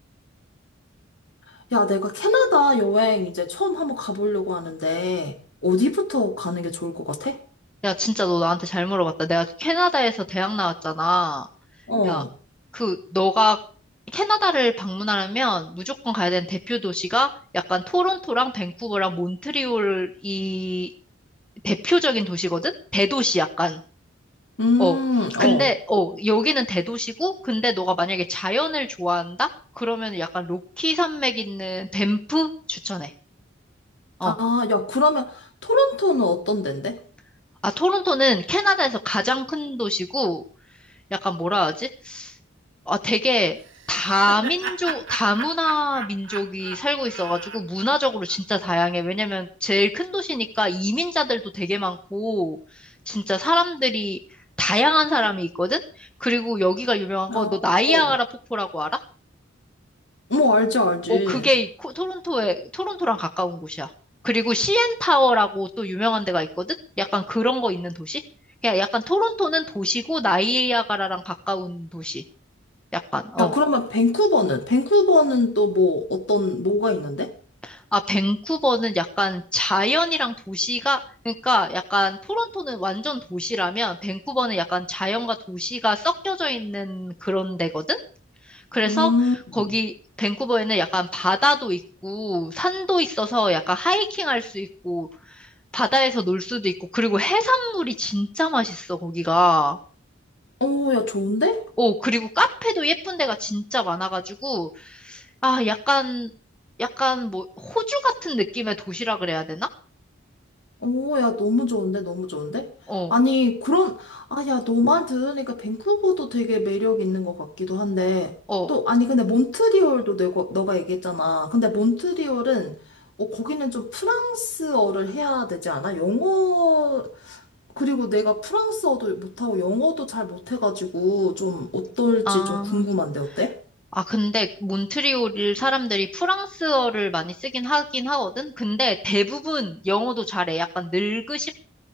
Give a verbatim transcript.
야, 내가 캐나다 여행 이제 처음 한번 가보려고 하는데, 어디부터 가는 게 좋을 것 같아? 야, 진짜 너 나한테 잘 물어봤다. 내가 캐나다에서 대학 나왔잖아. 야, 어, 그, 너가 캐나다를 방문하려면 무조건 가야 되는 대표 도시가 약간 토론토랑 밴쿠버랑 몬트리올이 대표적인 도시거든? 대도시 약간. 어. 음, 어, 근데, 어, 여기는 대도시고, 근데 너가 만약에 자연을 좋아한다? 그러면 약간 로키 산맥 있는 밴프 추천해. 어. 아, 야, 그러면 토론토는 어떤 데인데? 아, 토론토는 캐나다에서 가장 큰 도시고, 약간 뭐라 하지? 아, 되게 다민족, 다문화 민족이 살고 있어가지고 문화적으로 진짜 다양해. 왜냐면 제일 큰 도시니까 이민자들도 되게 많고, 진짜 사람들이 다양한 사람이 있거든? 그리고 여기가 유명한 거, 너 아, 나이아가라 어, 폭포라고 알아? 뭐, 알지, 어, 알지. 그게 코- 토론토에, 토론토랑 가까운 곳이야. 그리고 씨엔타워라고 또 유명한 데가 있거든? 약간 그런 거 있는 도시? 그냥 약간 토론토는 도시고 나이아가라랑 가까운 도시. 약간, 야, 어. 그러면 밴쿠버는? 밴쿠버는 또 뭐, 어떤, 뭐가 있는데? 아, 밴쿠버는 약간 자연이랑 도시가, 그러니까 약간 토론토는 완전 도시라면 밴쿠버는 약간 자연과 도시가 섞여져 있는 그런 데거든? 그래서 음, 거기 밴쿠버에는 약간 바다도 있고 산도 있어서 약간 하이킹 할 수 있고 바다에서 놀 수도 있고 그리고 해산물이 진짜 맛있어, 거기가. 어, 야, 좋은데? 오, 그리고 카페도 예쁜 데가 진짜 많아가지고 아, 약간, 약간 뭐, 호주 같은 느낌의 도시라 그래야 되나? 오, 야, 너무 좋은데, 너무 좋은데? 어, 아니, 그런, 아, 야, 너 말 들으니까 밴쿠버도 되게 매력 있는 것 같기도 한데, 또, 어. 아니, 근데 몬트리올도 너가, 너가 얘기했잖아. 근데 몬트리올은, 어, 거기는 좀 프랑스어를 해야 되지 않아? 영어, 그리고 내가 프랑스어도 못하고 영어도 잘 못해가지고, 좀 어떨지 좀 아, 궁금한데, 어때? 아, 근데 몬트리올 사람들이 프랑스어를 많이 쓰긴 하긴 하거든? 근데 대부분 영어도 잘해. 약간 늙으신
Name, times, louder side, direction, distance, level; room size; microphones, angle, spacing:
voice 1, 1.7-5.3 5.6-7.4 11.9-12.3 24.6-25.7 34.2-35.3 35.6-37.0 57.3-58.0 60.3-61.5 73.4-77.3 88.8-89.7 100.6-101.6 110.8-112.7 113.1-118.3 118.7-122.8 123.2-127.4 127.8-133.5, left 2 dB, 65° left, 2.5 m, -22 dB
voice 2, 7.8-11.5 12.0-12.2 12.7-13.6 14.1-20.9 21.6-23.8 24.8-25.0 25.4-29.5 29.8-33.1 34.2-34.4 37.6-40.4 41.1-42.3 42.9-43.6 43.9-54.2 54.6-59.0 61.1-63.9 64.2-68.2 68.6-72.2 72.9-73.5 77.6-81.0 81.2-88.0 88.5-89.1 89.5-99.8 101.8-106.3 106.8-109.7 112.9-113.1 118.5-118.7 132.3-132.8 133.9-141.5, left 1 dB, 5° left, 1.2 m, -24 dB
Laughter, 43.6-48.8, right 5 dB, 90° right, 2.3 m, -34 dB
17.0 x 16.5 x 3.5 m
head